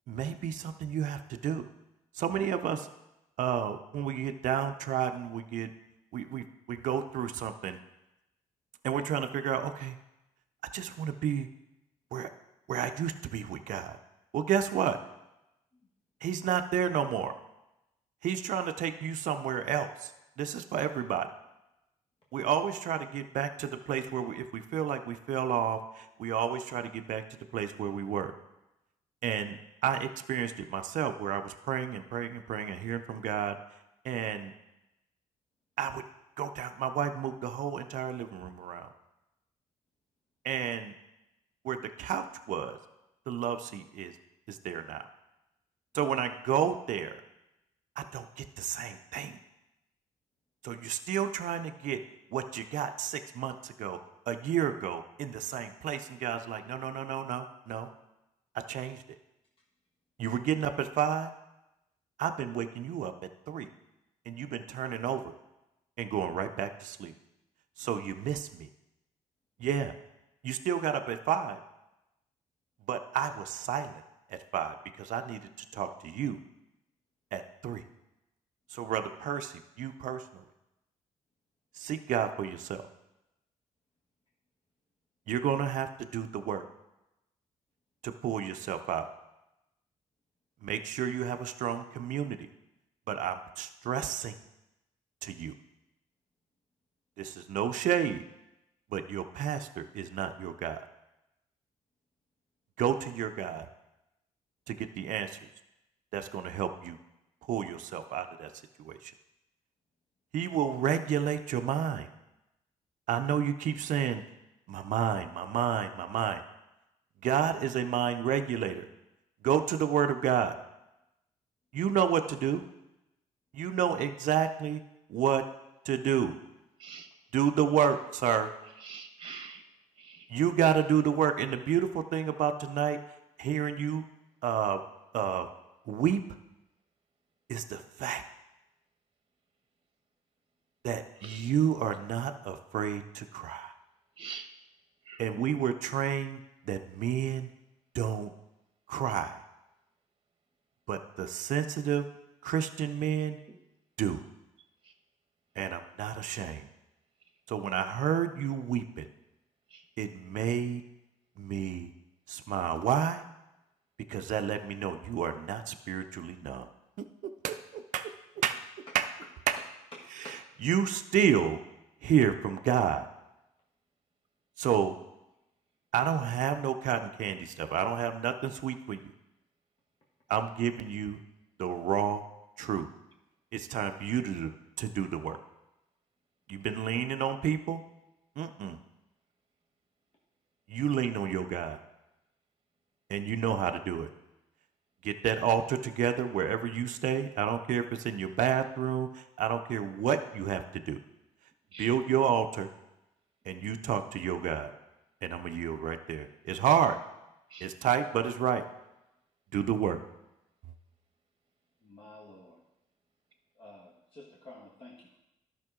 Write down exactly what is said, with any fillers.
may be something you have to do. So many of us, uh, when we get downtrodden, we get we, we, we go through something and we're trying to figure out, okay, I just want to be where where I used to be with God. Well, guess what? He's not there no more. He's trying to take you somewhere else. This is for everybody. We always try to get back to the place where we, if we feel like we fell off, we always try to get back to the place where we were. And I experienced it myself where I was praying and praying and praying and hearing from God. And I would go down. My wife moved the whole entire living room around. And where the couch was, the love seat is, is there now. So when I go there, I don't get the same thing. So you're still trying to get what you got six months ago, a year ago, in the same place. And God's like, no, no, no, no, no, no. I changed it. You were getting up at five. I've been waking you up at three. And you've been turning over and going right back to sleep. So you miss me. Yeah, you still got up at five. But I was silent at five because I needed to talk to you at three. So Brother Percy, you personally, seek God for yourself. You're going to have to do the work to pull yourself out. Make sure you have a strong community. But I'm stressing to you, this is no shade, but your pastor is not your God. Go to your God to get the answers that's going to help you pull yourself out of that situation. He will regulate your mind. I know you keep saying, my mind, my mind, my mind. God is a mind regulator. Go to the Word of God. You know what to do. You know exactly what to do. Do the work, sir. You got to do the work. And the beautiful thing about tonight, hearing you uh, uh, weep, is the fact that you are not afraid to cry. And we were trained that men don't cry. But the sensitive Christian men do. And I'm not ashamed. So when I heard you weeping, it made me smile. Why? Because that let me know you are not spiritually numb. You still hear from God. So I don't have no cotton candy stuff. I don't have nothing sweet for you. I'm giving you the raw truth. It's time for you to do, to do the work. You've been leaning on people? Mm-mm. You lean on your God. And you know how to do it. Get that altar together wherever you stay. I don't care if it's in your bathroom. I don't care what you have to do. Build your altar and you talk to your God. And I'm going to yield right there. It's hard. It's tight, but it's right. Do the work. My Lord. Uh, Sister Carmen, thank you.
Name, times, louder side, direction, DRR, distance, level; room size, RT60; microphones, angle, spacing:
voice 1, 0.1-1.7 2.1-2.9 3.4-5.7 6.1-7.8 8.8-10.0 10.7-11.5 12.1-12.3 12.7-14.0 14.3-15.0 16.2-17.3 18.2-20.1 20.4-21.3 22.3-28.3 29.2-33.6 34.0-34.5 35.8-36.0 36.4-38.9 40.4-40.9 41.6-42.8 43.3-44.1 44.5-45.0 45.9-47.2 48.0-49.4 50.6-52.0 52.3-54.0 54.3-57.9 58.5-59.0 60.2-61.3 62.2-63.1 63.5-63.7 64.3-65.3 66.0-67.1 67.8-68.7 69.6-69.9 70.4-71.6 72.9-74.0 74.3-76.4 77.3-77.8 78.7-80.4 81.7-82.8 85.3-86.6 88.0-89.1 90.6-92.5 93.1-94.4 95.2-95.5 97.2-98.2 98.9-100.9 102.8-103.7 104.7-105.4 106.1-107.0 107.4-108.5 108.8-109.1 110.3-112.1 113.1-114.2 114.7-116.4 117.2-118.9 119.4-120.5 121.7-122.6 123.5-124.8 125.1-125.4 125.8-126.3 127.3-128.5 130.3-133.0 133.4-134.0 134.4-134.8 135.1-135.5 135.9-136.2 137.5-138.2 140.8-143.7 145.2-146.4 146.6-147.5 147.9-148.3 148.9-149.4 150.9-152.1 152.4-153.4 154.0-154.2 155.6-156.7 157.5-159.1 160.0-160.8 161.4-161.9 162.3-163.2 164.1-166.7 167.4-168.1 168.4-168.6 168.9-169.1 169.5-169.6 170.0-171.6 172.0-173.1 174.6-174.9 175.9-179.0 180.3-181.2 181.6-182.2 182.6-182.9 183.5-185.4 186.5-187.8 188.4-188.8 190.7-191.8 193.1-194.1 195.0-201.0 201.8-202.7 203.4-204.7 205.2-207.0 207.6-208.6 209.5-210.0, right 9 dB, 80° right, 8 dB, 0.5 m, -31 dB
voice 2, 128.8-129.6 130.0-130.3 141.2-141.5 144.2-144.5 145.0-145.4 153.5-153.6 154.8-154.9 159.7-159.8 201.7-201.9 207.5-207.7, right 6 dB, 40° right, 7 dB, 0.9 m, -45 dB
voice 3, 169.9-170.4 211.8-212.6 213.5-215.2, left 1 dB, 45° left, -2 dB, 1.4 m, -50 dB
12.0 x 5.6 x 3.6 m, 0.93 s
cardioid pair, 75°, 13 cm